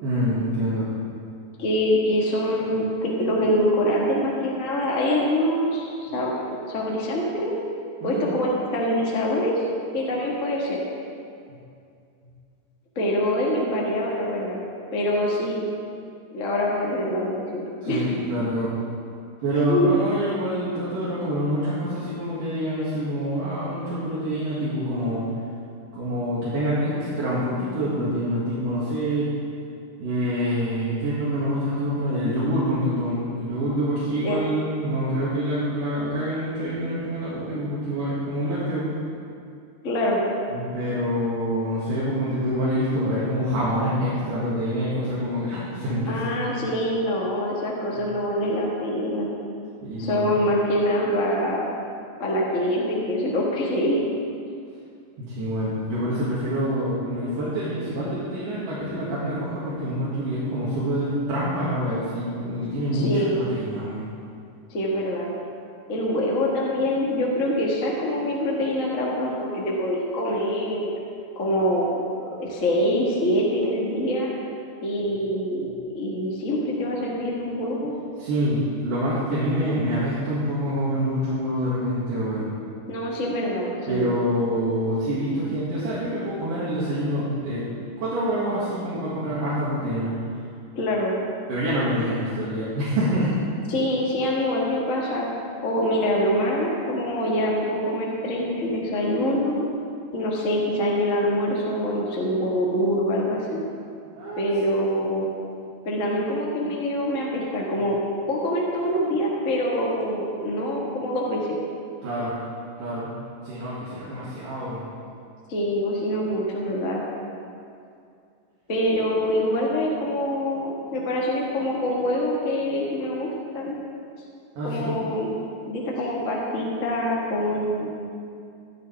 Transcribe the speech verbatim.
Mm, entiendo. que, que son cre- los edulcorantes más que nada. Hay algunos sa- saborizantes o estos como estabilizadores que también puede ser, pero es bien variado la verdad. Pero sí, ahora me dio hambre, siento. Sí, la verdad. Pero no, no, yo igual trato de no comer muchas cosas así como que digan así como, ah, mucha proteína, tipo como, como que tengan extra un poquito de proteína, tipo, no sé, eh, ¿qué es lo que me gusta así como comer? El yogur, ponte tú. Que el yogur de por sí Ya, igual no creo que la, la cague mucho ahí con el tema de la proteína, pues, porque igual es como un lácteo. claro. Pero, no sé, pues ponte tú, igual he visto por ahí como jamones extra proteína y cosas como que no sé ni qué son. Ah, sí, no, esas cosas no valen la pena. Y Son más que nada para la gente que se lo cree. sí, bueno, yo por eso prefiero, mi fuente principal de proteína es la, es la carne roja porque encuentro que es como súper trampa la wea, así, como que tiene mucha Sí, proteína, weón. sí es verdad. El huevo también, yo creo que esa es como mi proteína trampa, porque te podéis comer como seis, siete en el día y, y siempre te va a servir un huevo. Sí, lo malo es que a mí me, me apesta un poco comer mucho huevo de repente, weón. No, sí es verdad, sí. Pero sí he visto gente, o sea, yo me puedo comer en el desayuno eh, cuatro huevos así como para comer harta proteína, Claro. pero ya no me llega el resto del día. Sí, sí, a mí igual me pasa. O mira, lo más como ya me puedo comer tres en el desayuno y no sé, quizá en el almuerzo, no sé, un huevo duro o algo así. Ah, sí. Pero, pero también como que medio me apesta, como puedo comer todos los días, pero no como dos veces. Claro, claro. Sí, no, es que si no es demasiado. Sí, no, si no es mucho, en verdad. Pero igual hay como preparaciones como con huevo que, que me gustan, Ah, sí. como de esta como pastita con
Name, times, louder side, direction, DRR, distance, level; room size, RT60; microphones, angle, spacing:
voice 1, 0.0-0.9 8.0-8.3 17.8-18.7 19.4-25.3 25.9-29.3 30.0-38.9 40.5-46.7 49.8-50.4 55.2-64.1 78.2-82.5 83.9-87.6 88.0-90.1 91.5-93.3 104.1-104.9 112.0-112.4 112.8-113.1 113.4-114.8 124.6-125.0, equal, 70° right, -10 dB, 3.6 m, -26 dB
voice 2, 1.6-6.3 6.7-7.5 8.0-9.6 9.9-10.8 12.9-14.6 14.9-15.6 16.3-18.0 19.5-19.9 34.1-34.5 39.8-40.2 46.1-49.3 50.0-51.7 52.2-54.1 62.9-63.4 64.7-65.3 65.9-70.9 71.3-72.0 72.4-74.3 74.8-75.7 75.9-77.9 82.9-84.1 90.7-91.1 93.7-95.3 95.6-99.6 100.1-103.6 104.4-105.3 105.8-108.0 108.3-111.6 115.5-117.0 118.7-123.3 123.5-123.8 124.6-125.3 125.7-127.9, equal, 40° left, -3 dB, 1.1 m, -25 dB
15.0 x 12.0 x 3.5 m, 2.4 s
omnidirectional pair, 4.0 m